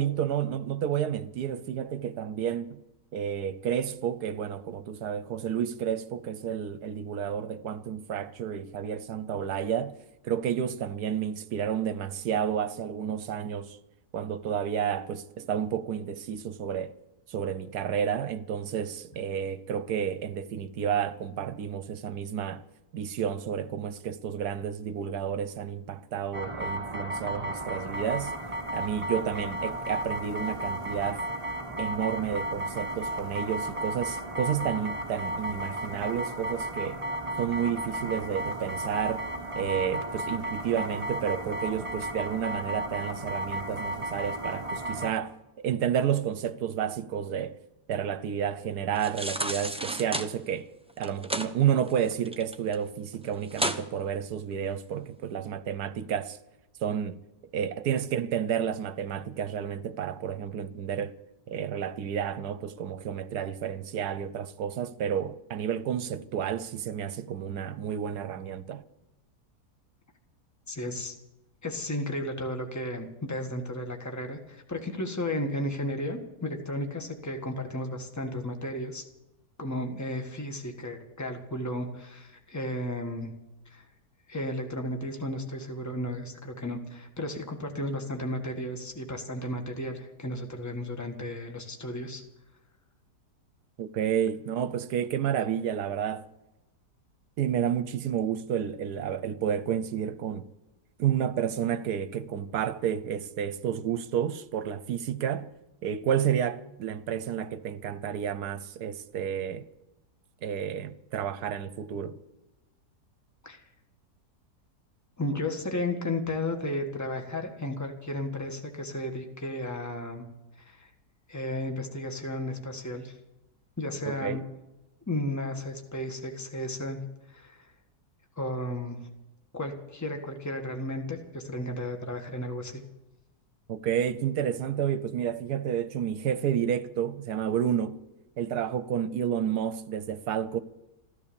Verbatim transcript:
No, no, no te voy a mentir, fíjate que también eh, Crespo, que bueno, como tú sabes, José Luis Crespo, que es el, el divulgador de Quantum Fracture, y Javier Santaolalla, creo que ellos también me inspiraron demasiado hace algunos años, cuando todavía pues estaba un poco indeciso sobre, sobre mi carrera. Entonces, eh, creo que en definitiva compartimos esa misma visión sobre cómo es que estos grandes divulgadores han impactado e influenciado nuestras vidas. A mí yo también he aprendido una cantidad enorme de conceptos con ellos y cosas, cosas tan, tan inimaginables, cosas que son muy difíciles de, de pensar eh, pues, intuitivamente, pero creo que ellos pues de alguna manera te dan las herramientas necesarias para pues quizá entender los conceptos básicos de, de relatividad general, relatividad especial. Yo sé que a lo mejor uno no puede decir que ha estudiado física únicamente por ver esos videos, porque pues las matemáticas son... Eh, tienes que entender las matemáticas realmente para, por ejemplo, entender eh, relatividad, ¿no? Pues como geometría diferencial y otras cosas, pero a nivel conceptual sí se me hace como una muy buena herramienta. Sí, es, es increíble todo lo que ves dentro de la carrera, porque incluso en, en ingeniería electrónica sé que compartimos bastantes materias, como eh, física, cálculo, eh, electromagnetismo, no estoy seguro, no, creo que no, pero sí compartimos bastante materias y bastante material que nosotros vemos durante los estudios. Ok, no, pues qué, qué maravilla, la verdad. Y me da muchísimo gusto el, el, el poder coincidir con una persona que, que comparte este, estos gustos por la física. Eh, ¿cuál sería la empresa en la que te encantaría más este, eh, trabajar en el futuro? Yo estaría encantado de trabajar en cualquier empresa que se dedique a eh, investigación espacial, ya Ok, sea NASA, SpaceX, E S A o cualquiera, cualquiera realmente. Yo estaría encantado de trabajar en algo así. ok, qué interesante. Oye, pues mira, fíjate, de hecho mi jefe directo se llama Bruno. Él trabajó con Elon Musk desde Falcon.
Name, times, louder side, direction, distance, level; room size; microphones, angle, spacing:
voice 1, 0.0-2.8 3.1-9.9 10.2-13.8 14.1-16.9 17.3-22.6 22.9-28.3 28.7-31.2 31.8-37.0 37.4-39.2 39.5-47.6 47.9-50.7 51.0-56.4 56.8-57.1 57.5-61.1 61.5-68.8 93.8-96.2 97.4-100.4 101.0-105.5 105.8-109.6 110.4-112.2 124.1-124.4 133.7-138.0 138.4-140.6, right 9 dB, 75° right, 1.3 m, -30 dB
sound 1, 26.3-45.1, right 1 dB, 20° right, 1.1 m, -34 dB
sound 2, 48.9-50.3 51.0-51.5 51.9-52.7 53.1-53.2 53.5-53.8 54.3-54.4, right 1 dB, 5° right, 0.5 m, -31 dB
voice 2, 70.7-71.2 71.6-79.0 79.6-83.3 83.7-83.8 84.3-92.2 113.4-113.6 115.2-120.2 120.6-120.9 121.3-123.2 123.8-124.4 125.1-127.0 127.3-127.7 128.4-129.0 129.5-132.8, left 1 dB, 10° left, 1.6 m, -34 dB
14.5 x 13.5 x 7.0 m
omnidirectional pair, 1.7 m